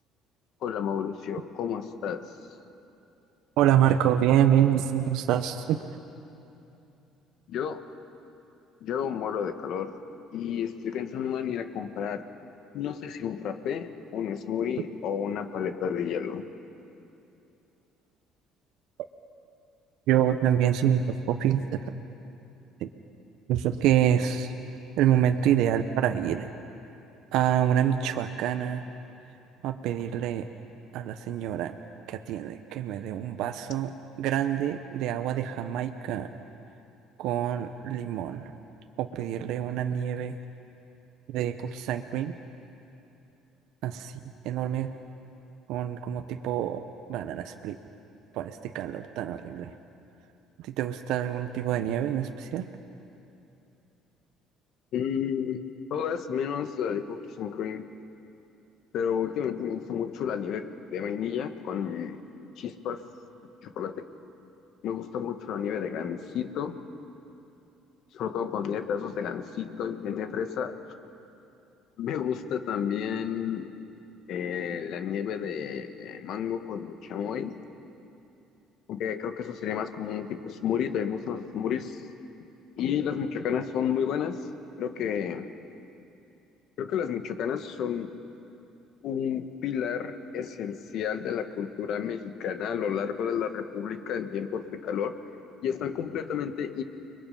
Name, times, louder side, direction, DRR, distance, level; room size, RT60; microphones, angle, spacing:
voice 1, 0.6-2.2 7.5-7.8 8.8-9.9 10.3-12.2 12.7-16.5 54.9-55.6 55.9-57.9 58.9-62.2 62.6-63.0 63.6-64.0 64.8-66.8 68.1-70.7 72.0-73.7 74.3-77.5 78.9-82.0 82.8-84.4 84.8-85.5 86.8-88.1 89.0-95.2 95.6-96.8, left 8 dB, 65° left, 9 dB, 1.4 m, -31 dB
voice 2, 3.6-5.8 20.1-21.8 22.8-22.9 23.5-24.5 25.0-26.5 27.3-28.8 29.6-30.5 30.9-31.8 32.1-36.3 37.2-38.5 39.0-40.4 41.3-42.3 43.8-44.2 44.4-44.9 45.7-46.8 47.1-47.8 48.3-49.7 50.6-52.7, right 10 dB, 75° right, 7 dB, 0.9 m, -26 dB
30.0 x 22.0 x 5.6 m, 2.8 s
supercardioid pair, 85°, 0 cm